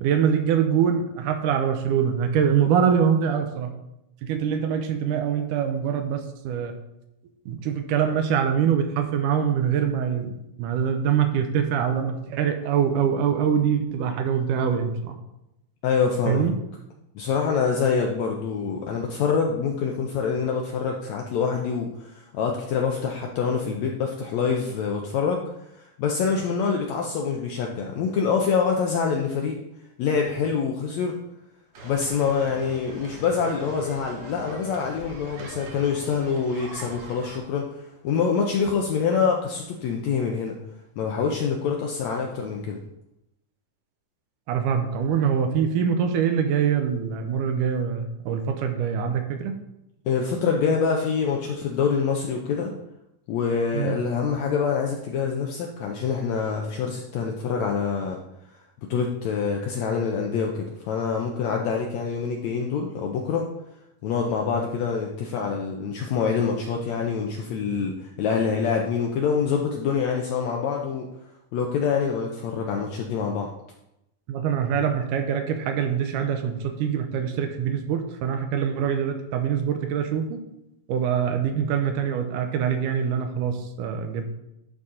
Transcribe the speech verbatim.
ريال مدريد جاب الجون احفل على برشلونه هكذا. الموضوع ده بيبقى ممتع قوي بصراحه، فكره اللي انت مالكش انتماء او انت مجرد بس تشوف الكلام ماشي على مين وبتحفل معاهم من غير ما مع دمك يرتفع او دمك يتحرق او او او او دي بتبقى حاجه ممتعه قوي بصراحه. ايوه فاهمك. بصراحه انا زيك برضو، انا بتفرج ممكن يكون فرق ان انا بتفرج ساعات لوحدي، واوقات كتير بفتح حتى وانا في البيت بفتح لايف واتفرج، بس انا مش من النوع اللي بيتعصب ومش بيشجع. ممكن اه في اوقات ازعل ان فريق لعب حلو وخسر، بس ما يعني مش بزعل اللي هو زعل، لا انا بزعل عليهم اللي هو بس كانوا يستاهلوا يكسبوا خلاص شكرا، والماتش بيخلص من هنا، قصته بتنتهي من هنا، ما بحاولش ان الكوره تاثر عليا اكتر من كده. انا فاهمك. عموما هو في في مطوشه ايه اللي جايه المره الجايه او الفتره الجايه، عندك فكره؟ الفتره الجايه بقى في ماتشات في الدوري المصري وكده، واهم حاجه بقى انا عايزك تجهز نفسك علشان احنا في شهر ستة هنتفرج على بطولة كأس العالم للأندية وكده، فأنا ممكن أعدي عليك يعني اليومين الجايين دول أو بكرة، ونقعد مع بعض كده نتفق على نشوف مواعيد الماتشات يعني، ونشوف ال- الأهلي هيلاعب مين وكده، ونظبط الدنيا يعني سوا مع بعض، و- ولو كده يعني نبقى نتفرج على الماتشات دي مع بعض. مثلا انا فعلا محتاج اركب حاجه للدش عندي عشان الماتشات تيجي، محتاج اشترك في بين سبورت، فانا هكلم الراجل دلوقتي بتاع بين سبورت كده اشوفه، وابقى اديك مكالمه تانية واتاكد عليك يعني اللي انا خلاص آه، جبت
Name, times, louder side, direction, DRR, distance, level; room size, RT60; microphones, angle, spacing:
voice 1, 0.0-3.7 4.2-6.7 7.5-10.3 10.6-15.1 16.3-16.6 44.5-49.6 53.7-54.0 74.3-80.4 80.9-84.3, right 7 dB, 80° right, 6 dB, 2.1 m, -24 dB
voice 2, 15.8-16.5 17.2-25.4 25.7-29.6 30.0-31.2 31.8-40.5 41.0-42.8 50.1-52.7 53.3-58.2 58.9-63.5 64.0-71.1 71.5-73.5, left 6 dB, 80° left, 1 dB, 1.6 m, -25 dB
sound 1, 31.7-37.4, right 2 dB, 55° right, 2.0 m, -41 dB
11.5 x 4.1 x 3.7 m, 0.86 s
omnidirectional pair, 3.9 m